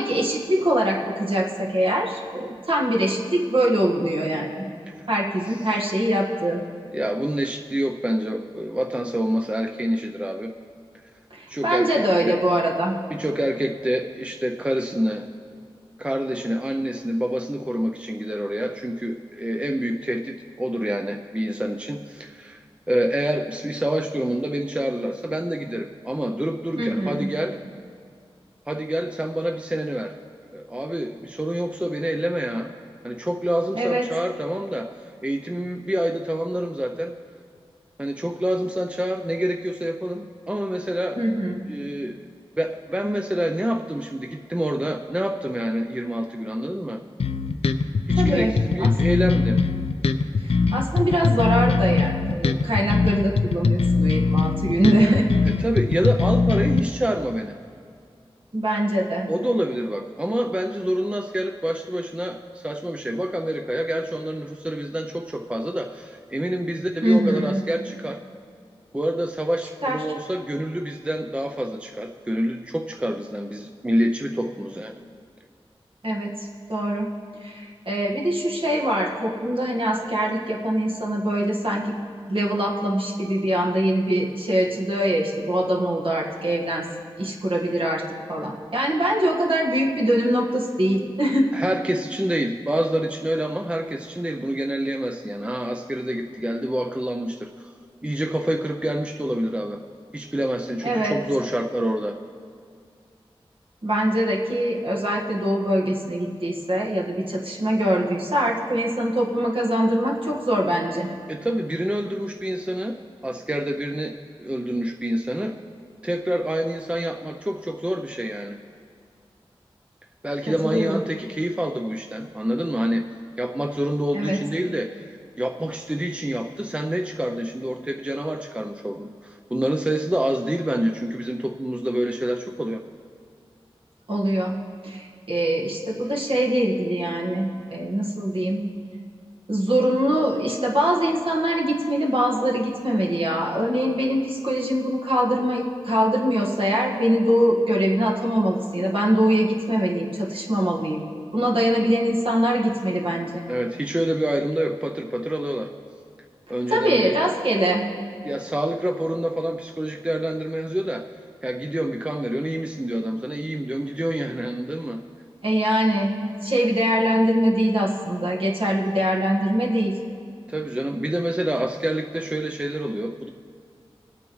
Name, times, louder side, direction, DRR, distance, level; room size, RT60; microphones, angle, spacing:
voice 1, 0.0-4.8 5.1-6.6 11.3-13.0 26.8-27.3 33.8-34.1 41.2-41.7 48.2-48.5 48.8-48.9 50.4-55.3 58.5-59.3 67.0-67.6 69.8-70.0 76.0-77.1 77.4-81.9 82.3-86.9 87.2-88.0 88.3-91.6 100.8-101.1 103.8-111.1 120.5-121.0 124.1-124.4 134.1-134.6 134.8-138.6 139.5-151.0 151.3-153.5 156.7-157.8 165.4-170.0, right 1 dB, 60° right, -3 dB, 1.7 m, -23 dB
voice 2, 6.9-10.5 11.5-12.4 13.1-15.3 16.0-22.6 22.9-27.6 28.7-30.1 30.5-32.7 33.0-34.9 35.2-37.2 38.0-41.2 41.7-42.2 42.6-47.0 48.1-49.6 55.4-57.6 59.3-68.2 68.9-74.9 91.5-97.7 98.0-99.8 100.1-102.2 111.3-113.0 113.2-115.5 116.0-118.6 120.2-123.0 123.4-132.8 153.5-155.7 156.5-157.2 158.2-161.1 161.4-165.0 170.5-173.3, right 1 dB, 10° right, 3 dB, 0.5 m, -27 dB
sound 1, 47.2-56.8, left 4 dB, 80° left, 0.4 m, -21 dB
20.5 x 8.8 x 3.1 m, 2.2 s
wide cardioid pair, 75°, 10 cm